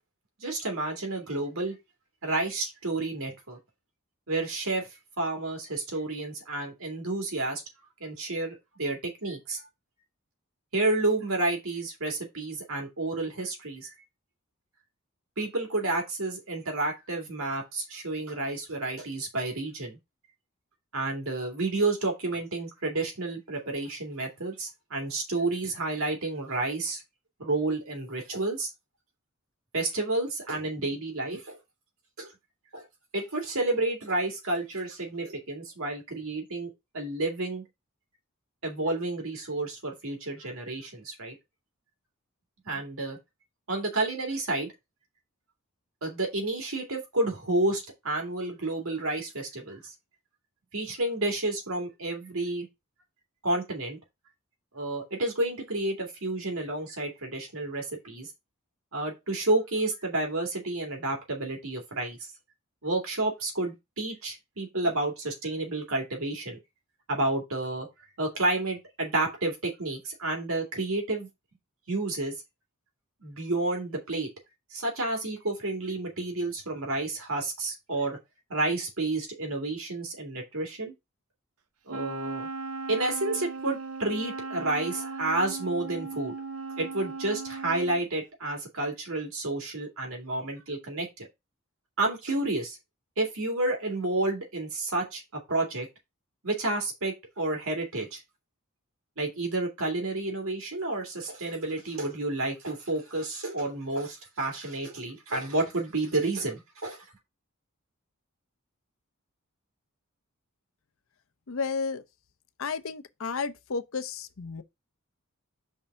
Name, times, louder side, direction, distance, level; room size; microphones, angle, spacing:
voice 1, 0.4-1.8 2.2-3.6 4.3-4.9 5.2-7.6 8.0-9.6 10.7-13.9 15.4-20.0 20.9-27.0 27.4-28.7 29.7-31.6 32.2-32.3 32.7-32.8 33.1-37.6 38.6-41.4 42.7-43.2 43.7-44.7 46.0-49.8 50.7-52.7 53.4-54.0 54.7-58.3 58.9-62.2 62.8-66.6 67.1-67.9 68.2-71.3 71.9-72.3 73.2-74.3 74.7-78.2 78.5-80.9 81.9-82.5 82.9-86.3 86.8-91.3 92.0-92.8 93.2-95.2 95.5-95.9 96.4-98.2 99.2-107.0, right 2 dB, 70° right, 2.4 m, -30 dB
Wind instrument woodwind instrument, 81.9-88.0, right 4 dB, 85° right, 0.7 m, -37 dB
voice 2, 111.5-112.0 112.6-114.6, left 5 dB, 65° left, 0.7 m, -32 dB
5.4 x 3.6 x 5.5 m
head